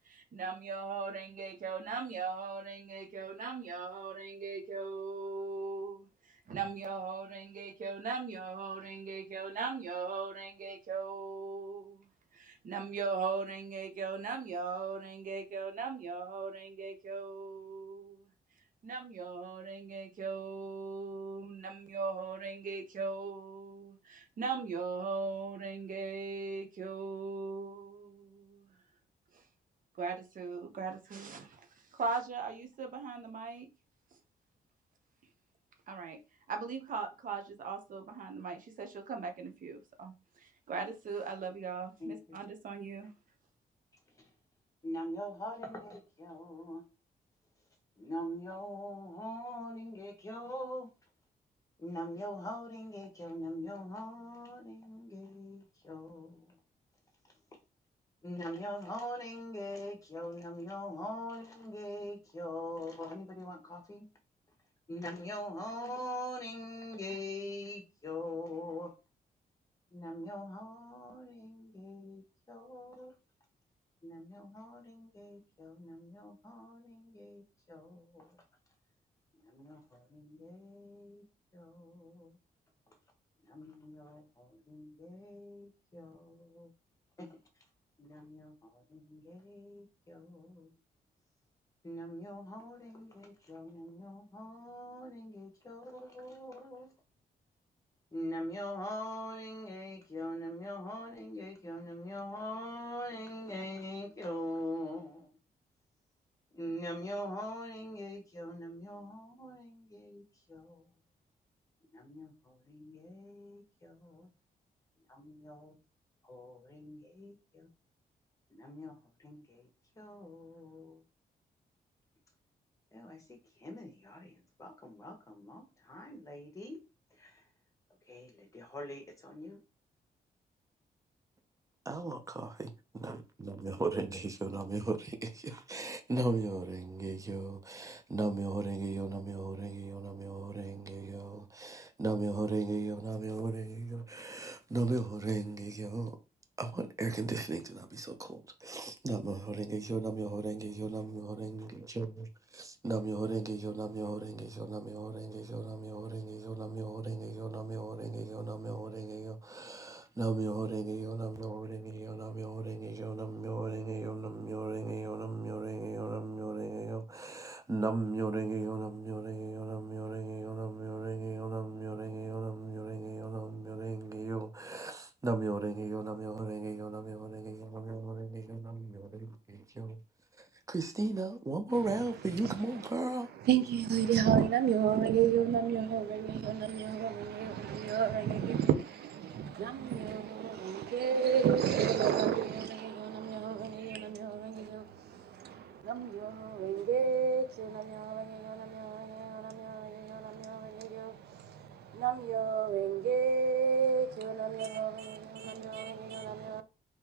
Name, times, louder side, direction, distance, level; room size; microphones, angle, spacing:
voice 1, 0.0-12.0 12.3-18.2 18.8-28.7 29.3-29.4 30.0-31.7 31.9-33.7 35.9-36.2 36.5-43.1, right 4 dB, 55° right, 0.8 m, -39 dB
voice 2, 42.0-42.4 44.8-46.8 48.0-50.9 51.8-56.4 58.2-64.1 64.9-68.9 69.9-73.1 74.0-78.3 79.4-81.2 81.5-82.3 83.5-86.7 87.2-87.4 88.0-90.7 91.8-96.9 98.1-105.3 106.5-110.2 110.5-110.8 111.9-114.3 115.1-115.7 116.2-117.7 118.5-118.9 119.2-119.7 120.0-121.0 122.9-123.2 123.6-126.8 127.2-127.4 128.1-129.6, left 1 dB, 20° left, 1.2 m, -43 dB
voice 3, 131.8-146.2 146.6-180.0 180.3-183.3, right 3 dB, 20° right, 0.6 m, -37 dB
voice 4, 183.4-206.6, right 8 dB, 90° right, 0.6 m, -31 dB
3.7 x 3.0 x 2.9 m
cardioid pair, 125°, 16 cm